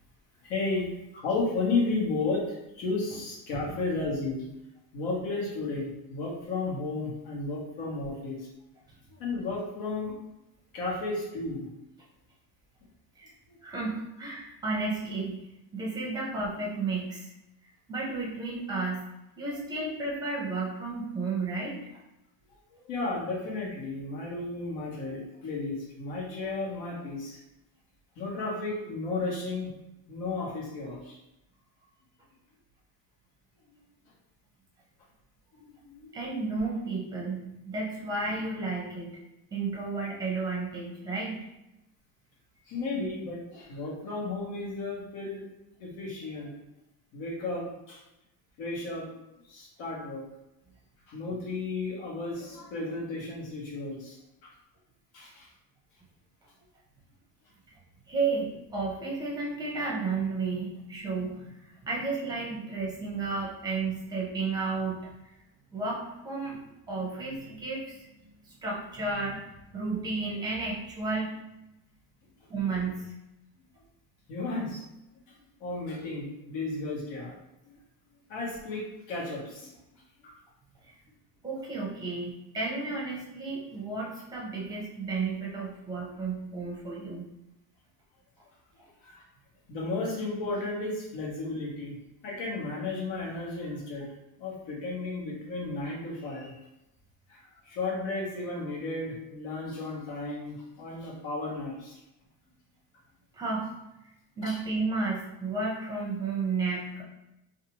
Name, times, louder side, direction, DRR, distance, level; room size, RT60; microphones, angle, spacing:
voice 1, 0.4-0.9 1.2-2.4 2.7-4.5 4.9-8.5 9.2-10.1 10.7-11.7 13.5-13.6 22.7-27.4 28.2-29.7 30.1-31.2 35.6-36.1 42.7-45.4 45.8-46.5 47.1-48.0 48.6-49.1 49.4-50.2 51.1-54.5 55.1-55.5 74.3-74.8 75.6-77.3 78.3-79.7 80.2-80.3 89.0-89.2 89.7-91.9 92.2-94.1 94.4-96.5 97.3-102.0 104.4-104.6, left 3 dB, 85° left, -4 dB, 1.2 m, -33 dB
voice 2, 3.5-3.8 13.2-13.3 13.6-15.4 15.7-17.2 17.9-19.1 19.4-21.8 36.1-39.1 39.5-41.4 58.1-65.1 65.7-66.6 66.9-69.4 69.7-71.3 72.5-73.0 80.8-80.9 81.4-87.3 88.8-88.9 103.3-103.7 104.4-107.0, right 3 dB, 10° right, -3 dB, 0.5 m, -32 dB
2.6 x 2.4 x 3.0 m, 0.92 s
cardioid pair, 155°, 43 cm